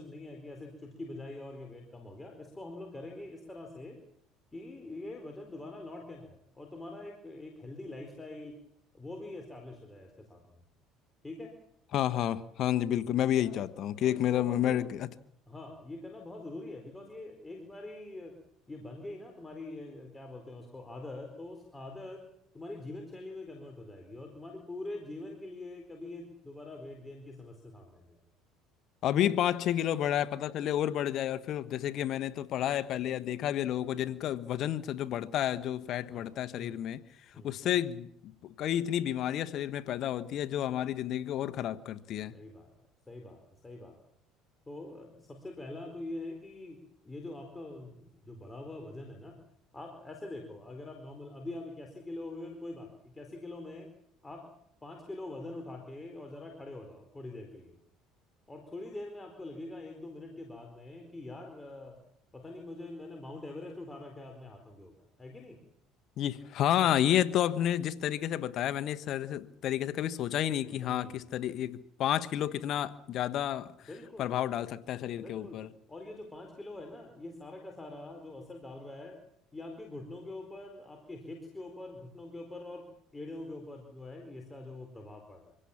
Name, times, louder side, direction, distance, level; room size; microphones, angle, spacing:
voice 1, 0.0-4.0 4.5-8.5 8.9-10.6 11.2-11.5 13.4-13.6 14.0-14.8 15.5-18.4 18.7-22.2 22.5-28.2 36.1-36.3 36.6-36.8 37.3-37.6 42.3-42.7 43.1-44.0 44.7-49.4 49.7-53.9 54.2-54.5 54.8-57.7 58.5-62.0 62.3-64.9 65.2-65.6 70.6-71.3 73.9-74.3 75.1-79.2 79.5-85.5, left 2 dB, 15° left, 4.4 m, -44 dB
voice 2, 11.9-15.1 29.0-37.0 37.4-42.3 66.2-73.7 74.2-75.7, left 11 dB, 60° left, 1.2 m, -30 dB
25.5 x 17.0 x 7.3 m
supercardioid pair, 90°, 0 cm